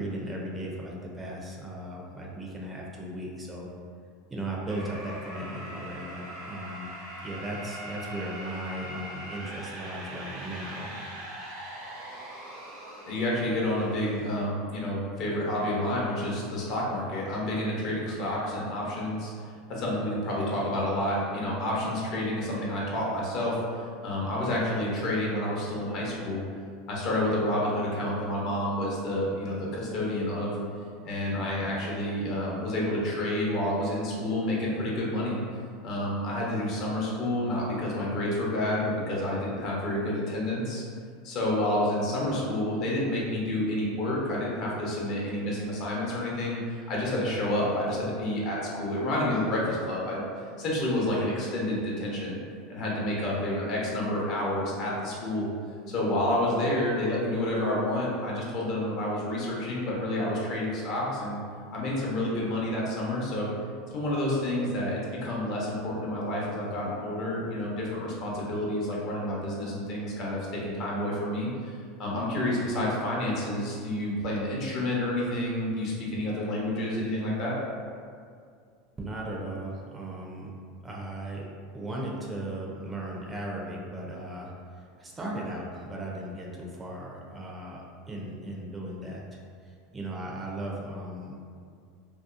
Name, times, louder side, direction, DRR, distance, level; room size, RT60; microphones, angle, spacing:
voice 1, 0.0-3.7 4.3-6.9 7.2-10.9 79.0-80.5 80.8-81.5 81.7-89.2 89.6-91.4, right 1 dB, 20° right, -3 dB, 0.4 m, -37 dB
sound 1, 4.7-14.3, right 1 dB, 80° right, 0.7 m, -41 dB
voice 2, 13.1-19.3 19.7-26.4 26.9-30.6 31.0-35.4 35.8-40.8 41.2-50.2 50.6-52.4 52.7-55.5 55.9-61.4 61.7-63.5 63.9-71.5 72.0-77.5, left 1 dB, 55° left, -4 dB, 0.7 m, -29 dB
2.7 x 2.0 x 2.4 m, 2.2 s
hypercardioid pair, 105°, 0 cm